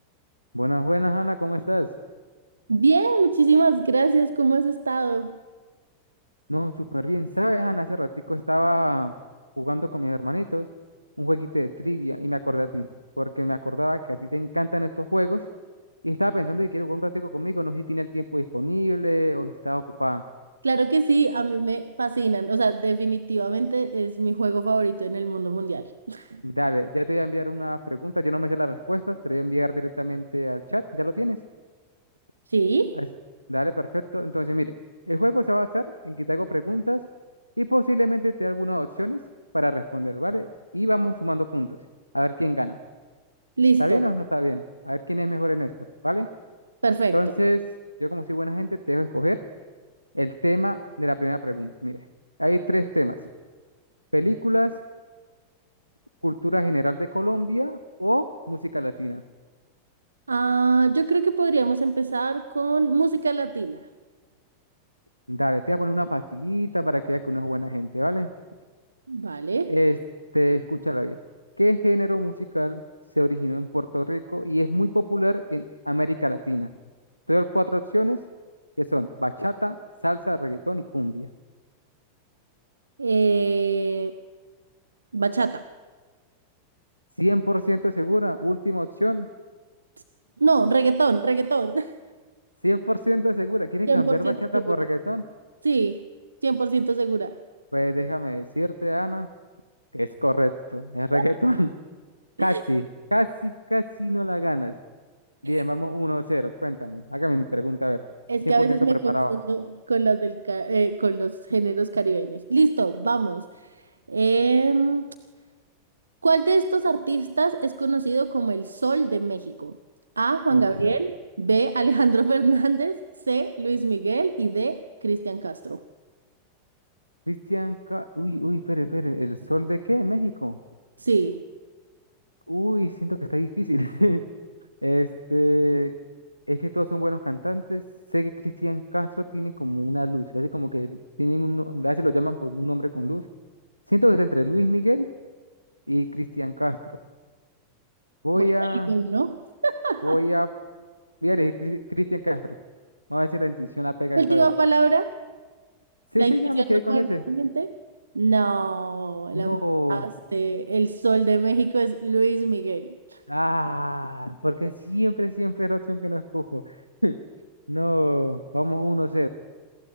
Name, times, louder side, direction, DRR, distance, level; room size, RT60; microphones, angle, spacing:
voice 1, 0.5-1.9 6.5-9.1 9.6-10.7 11.2-12.9 13.2-15.4 16.0-20.2 26.4-31.4 33.0-33.1 33.5-34.7 35.1-37.0 37.6-39.2 39.5-40.5 40.7-41.7 42.1-42.8 43.8-45.7 46.0-46.3 47.1-47.6 48.0-49.4 50.1-52.0 52.4-53.2 54.1-54.7 56.2-59.2 65.3-68.3 69.7-70.0 70.3-71.2 71.6-72.8 73.2-76.7 77.3-78.2 78.8-79.8 80.0-81.3 87.2-89.3 92.6-95.2 97.7-99.3 99.9-101.7 102.4-104.7 105.4-108.0 108.6-108.8 109.1-109.3 120.5-120.9 127.3-130.6 132.5-134.2 134.8-135.9 136.5-137.8 138.1-143.2 143.9-145.1 145.9-146.8 148.2-148.9 150.0-150.5 151.2-152.5 153.1-154.5 156.1-157.2 159.3-160.1 163.3-166.7 167.0-167.2 167.7-169.3, equal, 90° left, 12 dB, 0.9 m, -25 dB
voice 2, 2.7-5.4 20.6-26.4 32.5-33.0 43.6-44.0 46.8-47.2 60.3-63.9 69.1-69.8 83.0-84.2 85.1-85.6 90.4-91.9 93.9-94.7 95.6-96.0 96.4-97.4 101.1-101.2 102.4-102.6 105.4-105.6 108.3-115.2 116.2-119.8 120.2-125.8 131.0-131.4 148.3-150.2 154.2-155.1 156.2-157.8 158.1-159.6 159.9-163.2, right 4 dB, 75° right, 13 dB, 0.8 m, -23 dB
27.5 x 20.0 x 9.7 m, 1.4 s
figure-of-eight pair, 90°, 0 cm